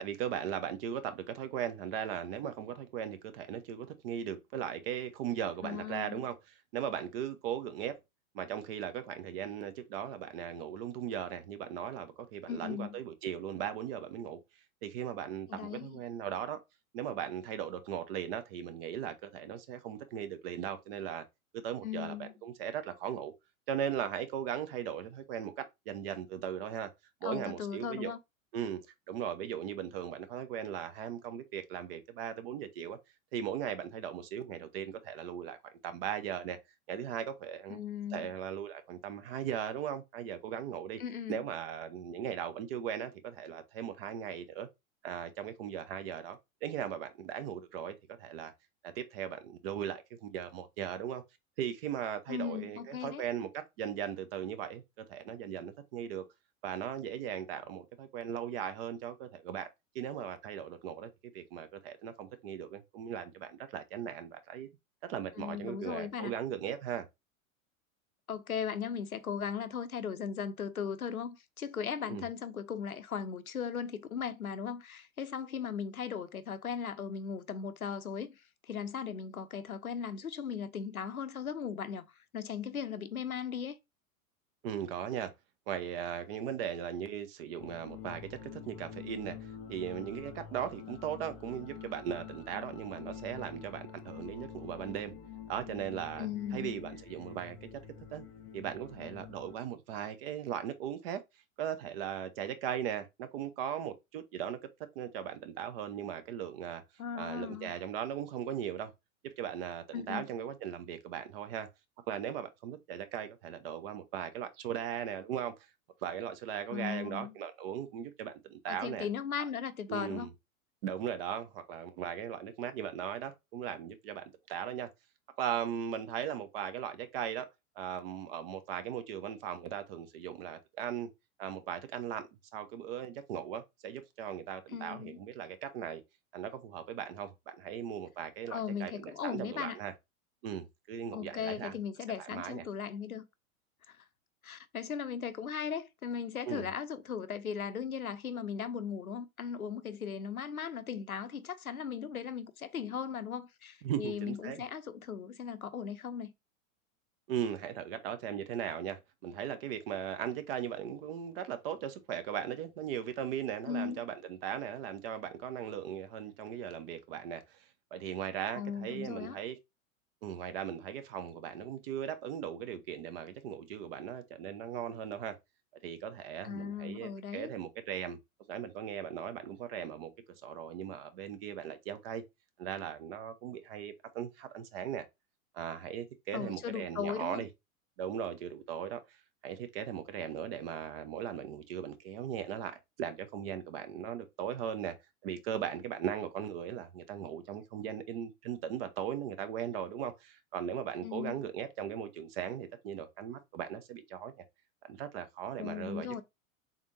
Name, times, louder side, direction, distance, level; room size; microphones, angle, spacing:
voice 1, 0.0-6.3 6.7-8.0 8.3-14.4 14.8-16.6 16.9-21.2 21.5-23.3 23.7-26.9 27.2-28.1 28.5-28.8 29.1-33.0 33.3-36.6 36.9-37.8 38.1-41.0 41.3-44.7 45.0-48.5 48.8-51.2 51.6-56.2 56.6-59.7 59.9-64.7 65.0-67.1 72.1-72.2 84.6-85.3 85.7-95.1 95.5-96.3 96.5-97.7 98.1-98.2 98.5-101.2 101.6-104.6 105.0-106.8 107.2-108.9 109.2-111.7 112.1-115.5 116.0-119.1 119.9-120.3 120.8-124.9 125.4-127.5 127.8-131.1 131.4-136.0 136.3-139.9 140.4-141.8 142.2-142.6 146.5-146.7 153.8-154.6 157.3-167.6 167.9-169.6 170.2-175.4 175.8-178.2 178.5-180.1 180.4-182.2 182.6-185.0 185.5-187.5 188.0-189.2 189.4-194.9 195.2-204.3 204.9-206.1, right 9 dB, 45° right, 0.7 m, -38 dB
voice 2, 5.6-6.2 12.5-13.0 15.5-16.0 21.8-22.3 27.2-28.2 37.7-38.3 41.0-41.4 52.3-53.2 65.4-66.3 68.3-78.4 78.7-82.1 82.3-83.8 96.2-96.8 107.0-107.7 109.9-110.3 116.7-117.4 118.7-120.3 134.7-135.2 138.5-139.8 141.1-143.3 143.9-144.0 144.4-156.3 163.7-164.0 168.6-169.4 176.4-177.5 186.3-187.4 201.0-201.4 205.6-206.2, left 7 dB, 90° left, 0.6 m, -38 dB
sound 1, 87.6-99.6, left 8 dB, 25° left, 0.4 m, -47 dB
3.6 x 3.5 x 2.5 m
figure-of-eight pair, 95°, 41 cm